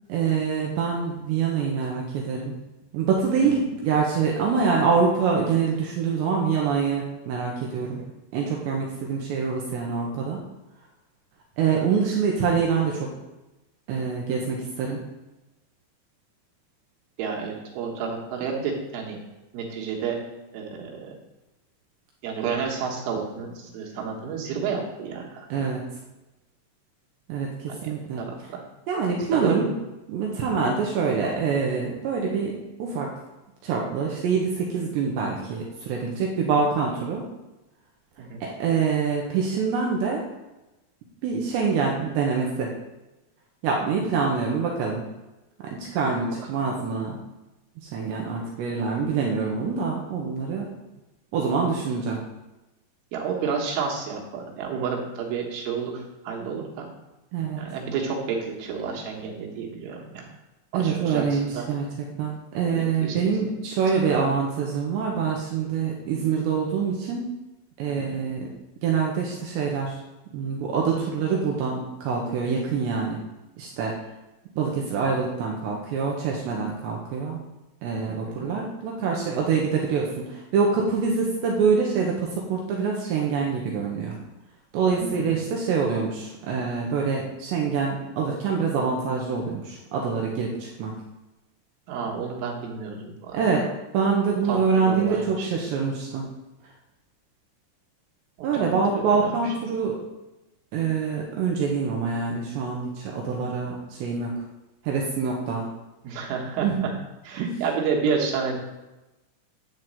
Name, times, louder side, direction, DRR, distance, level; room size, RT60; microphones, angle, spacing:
voice 1, 0.1-2.6 2.9-8.0 8.3-10.4 11.6-13.1 13.9-15.0 25.5-25.8 27.3-28.5 28.9-29.7 30.1-32.5 32.8-33.1 33.6-37.2 38.4-40.2 41.2-42.7 43.6-45.0 45.8-47.2 47.9-50.7 51.3-52.2 57.3-57.6 60.7-61.9 62.2-67.3 67.8-68.5 68.8-70.0 70.3-73.2 73.6-73.9 74.6-77.4 77.8-84.2 84.7-90.9 93.3-93.6 93.9-96.3 98.4-99.9 100.7-104.3 104.8-105.7 106.6-106.8 107.4-107.5, right 5 dB, 75° right, -1 dB, 3.0 m, -25 dB
voice 2, 17.2-19.2 19.5-20.2 20.5-21.1 22.2-25.7 27.7-28.6 29.3-29.7 38.2-38.4 46.7-46.8 53.1-56.9 57.5-60.3 60.7-61.7 62.8-63.2 64.1-64.2 67.9-68.2 78.1-78.4 84.9-85.4 91.9-93.4 94.5-95.5 98.4-99.3 106.0-106.9 107.3-108.6, right 6 dB, 90° right, -1 dB, 4.0 m, -30 dB
10.5 x 4.1 x 7.7 m, 1.0 s
omnidirectional pair, 5.5 m